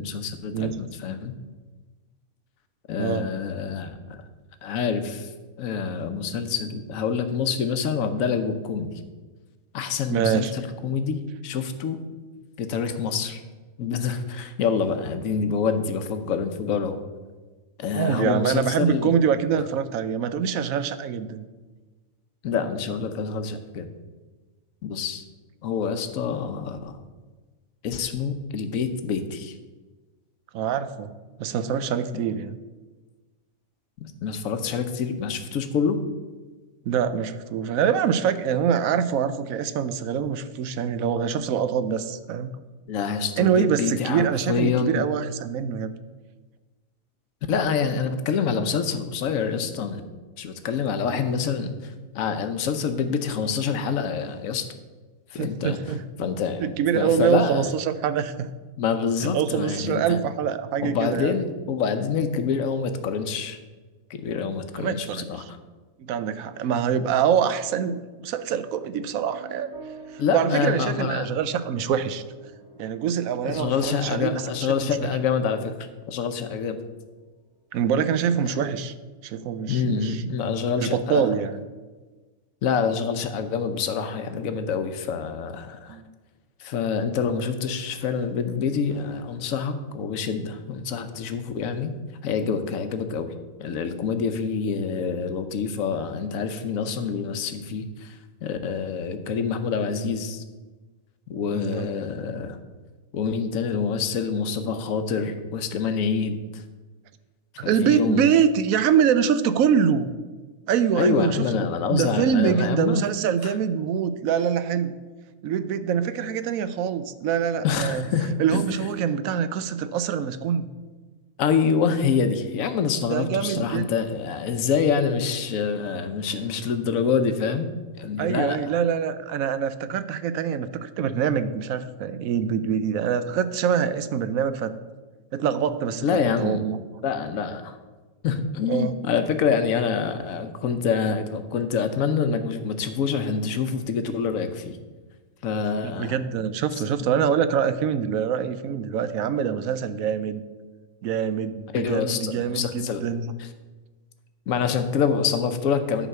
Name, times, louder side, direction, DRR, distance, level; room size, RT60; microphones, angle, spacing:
voice 1, 0.0-1.3 2.9-4.2 4.6-5.3 5.6-9.0 9.7-12.0 12.6-13.4 13.8-17.0 17.8-19.2 22.4-23.9 24.8-25.2 25.6-27.0 27.8-29.5 34.0-36.0 42.9-45.0 47.5-50.0 50.4-54.7 55.3-55.8 56.2-57.7 58.8-60.2 60.8-63.6 64.1-65.4 70.2-71.3 73.4-75.7 76.1-76.8 78.5-78.6 79.7-81.3 82.6-86.0 86.6-91.9 92.2-93.3 93.6-100.4 101.3-102.6 103.1-106.6 107.6-108.2 111.0-113.0 113.4-113.5 117.6-118.6 121.4-127.7 128.0-128.6 136.0-136.6 137.0-137.8 138.2-144.8 145.4-146.1 146.9-147.0 151.7-153.0 153.4-153.5 154.5-156.1, left 6 dB, 70° left, 8 dB, 1.2 m, -26 dB
voice 2, 3.0-3.3 10.1-10.5 17.9-21.5 30.5-31.1 31.4-32.6 36.9-42.6 43.4-45.9 55.4-56.0 56.6-58.5 59.2-61.4 64.8-65.5 66.0-69.7 70.1-72.2 72.8-74.4 74.8-75.1 77.7-78.9 79.2-80.2 80.8-81.6 85.9-86.1 101.5-101.9 107.6-110.1 110.7-114.9 115.4-118.0 118.4-120.7 123.1-123.9 128.2-134.7 135.3-136.8 138.7-138.9 145.8-150.4 151.0-153.3, right 8 dB, 80° right, 12 dB, 1.0 m, -24 dB
sound 1, 69.3-77.4, right 1 dB, 25° right, 1.4 m, -47 dB
10.0 x 5.0 x 6.6 m, 1.3 s
omnidirectional pair, 1.5 m